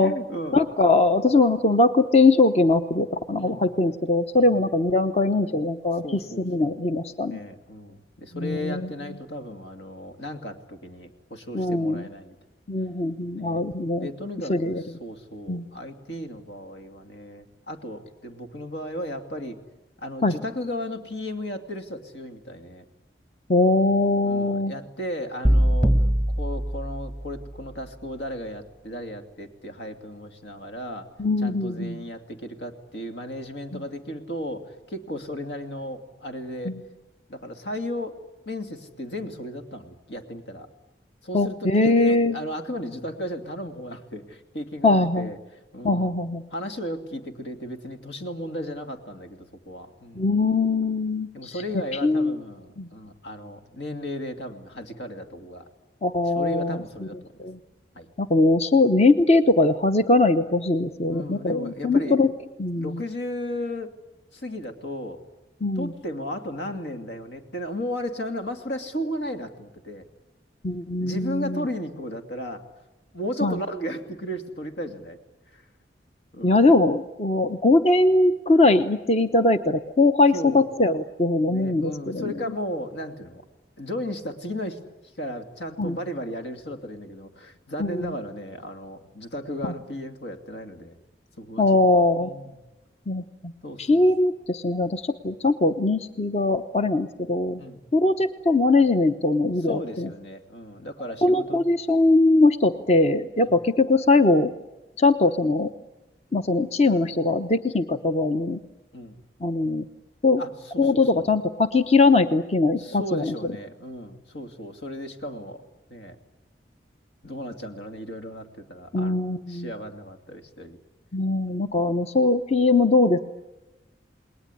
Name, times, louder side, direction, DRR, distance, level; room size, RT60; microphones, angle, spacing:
voice 1, 0.0-0.6 3.4-3.7 4.3-4.5 6.0-6.9 7.3-12.4 13.4-13.6 14.0-19.6 20.0-22.8 24.2-25.9 26.3-31.1 31.4-36.8 37.3-38.2 38.5-40.7 41.2-45.4 45.7-46.1 46.5-50.3 51.3-55.7 56.2-57.3 57.9-58.1 61.1-62.2 62.8-63.9 64.3-65.2 65.8-70.1 71.0-72.6 73.1-75.2 75.5-75.6 76.3-76.6 80.3-80.7 81.5-83.4 83.8-84.8 85.2-91.0 91.4-91.6 91.9-92.6 93.6-94.1 97.6-97.8 99.6-101.6 103.4-103.5 108.9-109.2 110.4-111.3 112.8-116.2 117.2-120.8 121.4-121.6, equal, 80° left, 6 dB, 2.8 m, -35 dB
voice 2, 0.5-7.4 8.3-8.8 11.5-12.1 12.7-14.1 14.5-14.8 15.5-15.6 20.2-20.3 23.5-24.7 31.2-32.0 36.6-36.7 41.3-42.3 44.8-45.3 45.8-46.4 50.1-51.5 52.0-52.4 52.8-52.9 56.0-56.8 57.4-57.6 58.2-62.3 62.6-63.0 65.6-65.9 70.6-71.7 73.4-73.6 76.4-82.3 85.8-86.0 87.8-88.1 89.6-89.7 91.6-92.3 93.1-93.5 93.8-97.6 97.9-100.1 101.2-104.5 105.0-105.7 106.3-108.6 109.4-109.8 110.2-110.4 110.8-113.3 118.9-119.7 121.1-123.2, left 2 dB, 35° left, 9 dB, 0.9 m, -21 dB
sound 1, 25.4-27.6, equal, 5° left, 1.2 m, -22 dB
29.0 x 20.5 x 9.9 m, 1.0 s
head